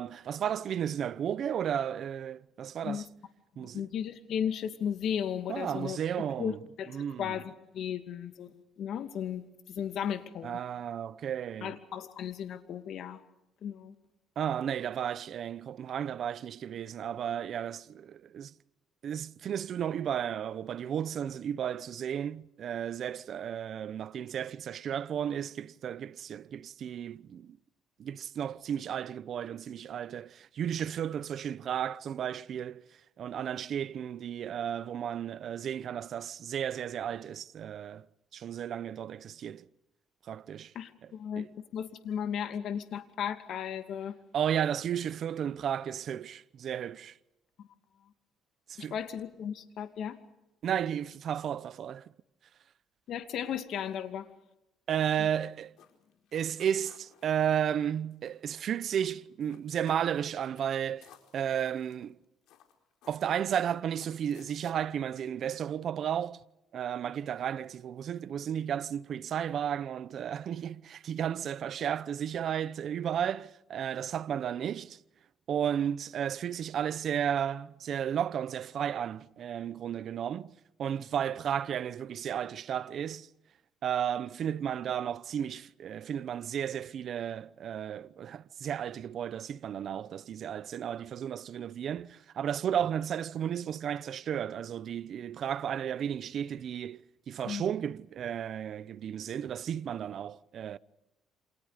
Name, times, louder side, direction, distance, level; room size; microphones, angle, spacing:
voice 1, 0.0-3.1 3.6-3.9 5.5-6.6 6.9-7.4 10.4-11.8 14.4-18.5 19.0-27.6 28.0-32.8 33.2-38.0 38.3-39.6 40.3-40.7 41.0-41.5 44.3-47.2 48.7-49.0 50.6-52.1 54.9-55.7 56.3-62.2 63.1-66.4 66.7-75.0 75.5-80.5 80.8-83.3 83.8-100.8, right 9 dB, 55° right, 0.8 m, -33 dB
voice 2, 3.6-6.0 6.4-6.9 7.2-10.6 11.6-13.2 13.6-13.9 40.7-41.5 41.7-44.1 48.8-50.2 53.1-54.3 97.5-97.6, left 8 dB, 65° left, 2.5 m, -35 dB
sound 1, 54.9-58.6 58.8-59.1 59.4-60.3 60.6-60.7 61.0-62.1 62.5-64.7, left 10 dB, 80° left, 4.6 m, -59 dB
29.0 x 27.5 x 5.1 m
cardioid pair, 115°, 0 cm